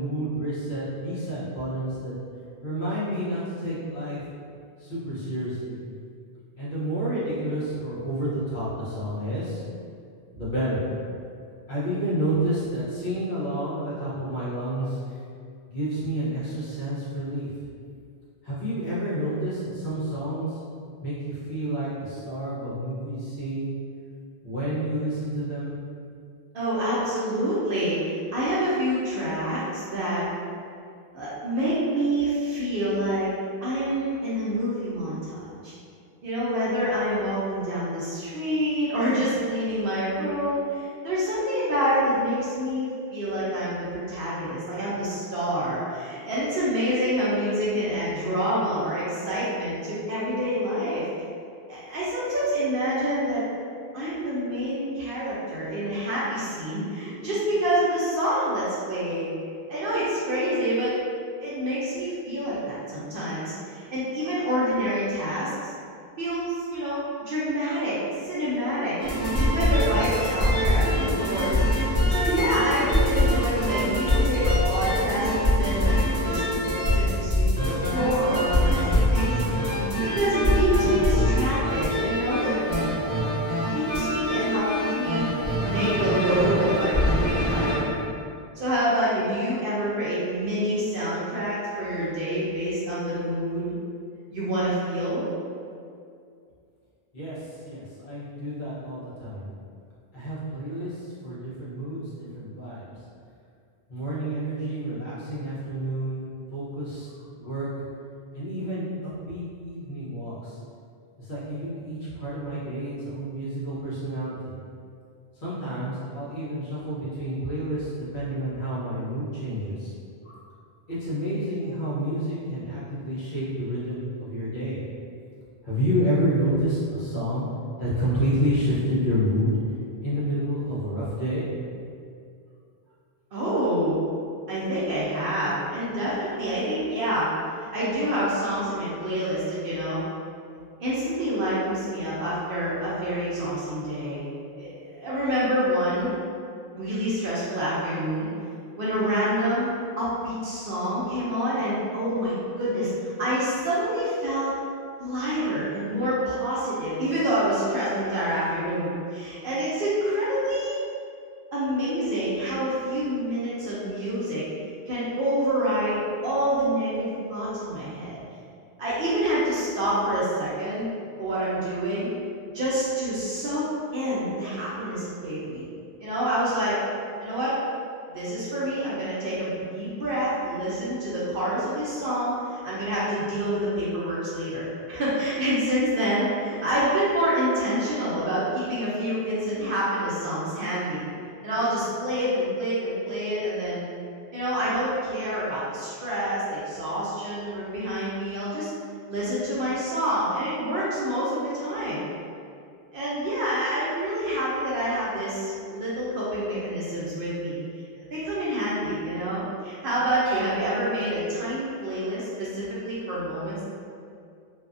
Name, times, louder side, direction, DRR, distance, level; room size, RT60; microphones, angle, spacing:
voice 1, 0.0-2.1 2.6-4.2 4.8-5.8 6.6-9.6 10.3-10.9 11.7-15.0 15.7-17.5 18.4-20.6 21.0-23.7 24.4-25.7 97.1-99.5 100.1-102.9 103.9-107.7 108.3-110.6 111.2-114.5 115.4-119.9 120.2-120.4 120.9-124.8 125.6-127.5 127.8-129.5 130.0-131.4, equal, 50° left, -10 dB, 1.0 m, -29 dB
voice 2, 26.5-30.2 31.1-33.3 33.6-35.7 36.2-51.0 51.7-53.4 53.9-60.9 61.4-65.5 66.2-67.0 67.3-76.4 76.9-79.4 80.0-82.8 83.7-84.7 84.9-85.3 85.6-87.9 88.5-93.7 94.3-95.2 133.3-134.0 134.5-137.3 137.7-140.0 140.8-144.3 144.6-146.1 146.8-148.3 148.8-149.7 150.0-154.5 155.0-160.8 161.5-164.4 164.9-168.2 168.8-170.9 171.2-172.1 172.5-175.6 176.0-176.8 177.2-177.6 178.1-191.0 191.4-193.8 194.3-198.7 199.1-202.1 202.9-207.6 208.1-213.6, equal, 60° right, -8 dB, 0.7 m, -27 dB
sound 1, 69.0-88.1, left 1 dB, 20° right, 1.2 m, -24 dB
2.6 x 2.3 x 2.4 m, 2.3 s
omnidirectional pair, 1.1 m